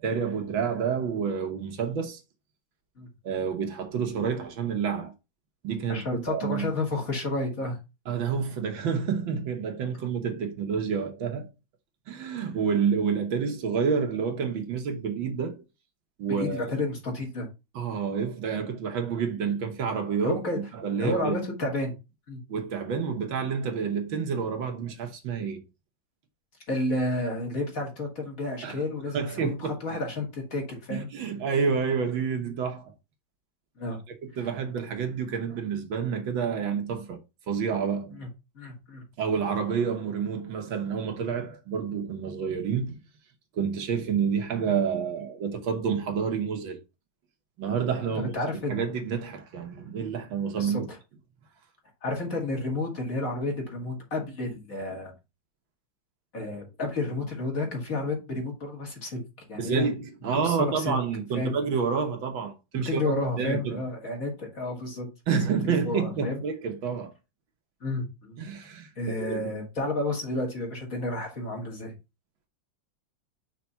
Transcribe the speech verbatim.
اتاري ابو دراع ده و- ومسدس. آه، وبيتحط له شرايط عشان اللعب. دي كانت عشان تقعد كل شوية تنفخ في الشرايط اه. اه ده هوف ده كان ده كان قمة التكنولوجيا وقتها. وال... والاتاري الصغير اللي هو كان بيتمسك بالايد ده. و بإيد العتال المستطيل ده. اه يف ده انا كنت بحبه جدا. كان في هو عربيات كان اللي هي هو ب... العربيات والتعبان. مم. والتعبان والبتاع اللي انت ب... اللي بتنزل ورا بعض دي مش عارف اسمها ايه. ال- اللي هي بتاعت تقعد تعمل بيها أشكال ولازم تسوي بخط واحد عشان تتاكل فاهم. ايوه ايوه دي دي تحفه. انا اه. كنت بحب الحاجات دي وكانت بالنسبه لنا كده يعني طفره فظيعه بقى. مم. مم. مم. او العربيه ام ريموت مثلا اول ما طلعت برضو كنا صغيرين. كنت شايف ان دي حاجه ده تقدم حضاري مذهل. النهارده احنا لما طب انت بنبص عارف الحاجات ال... دي بنضحك يعني ايه اللي احنا وصلنا له. بالظبط. عارف انت ان الريموت اللي هي العربيه اللي بريموت قبل ال... آه، قبل الريموت اللي هو ده كان في عربيات بريموت برضه بس بسلك يعني هي بسلك اه موصله طبعا بسلك كنت فاهم. بجري وراها طبعا تمشي تجري ورا وراها قدام فاهم كده. اه يعني انت اه بالظبط بالظبط الفور فاهم. فاكر طبعا. مم. آه، تعالى بقى بص دلوقتي بقى يا باشا الدنيا رايحه فين وعامله ازاي.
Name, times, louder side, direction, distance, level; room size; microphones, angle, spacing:
voice 1, 0.0-2.2 3.2-5.1 5.6-6.7 8.1-11.5 12.1-15.6 16.2-16.7 17.7-21.4 22.5-25.6 28.6-30.0 30.9-32.9 33.8-33.9 34.2-37.2 37.5-38.2 39.2-43.0 43.5-46.8 47.6-48.3 48.7-50.9 59.6-63.8 65.3-67.1 68.4-68.9 69.2-69.6, right 6 dB, 85° right, 1.9 m, -29 dB
voice 2, 5.9-7.8 16.4-17.5 20.2-20.6 21.0-21.9 22.3-22.4 26.7-31.1 33.8-34.0 38.1-38.3 38.6-39.0 48.2-48.9 50.6-50.8 52.0-55.1 56.3-59.2 59.5-59.9 60.3-61.0 61.3-61.5 62.7-65.1 65.3-66.4 67.8-68.4 69.0-71.9, left 2 dB, 45° left, 2.6 m, -31 dB
5.9 x 3.4 x 5.6 m
omnidirectional pair, 2.1 m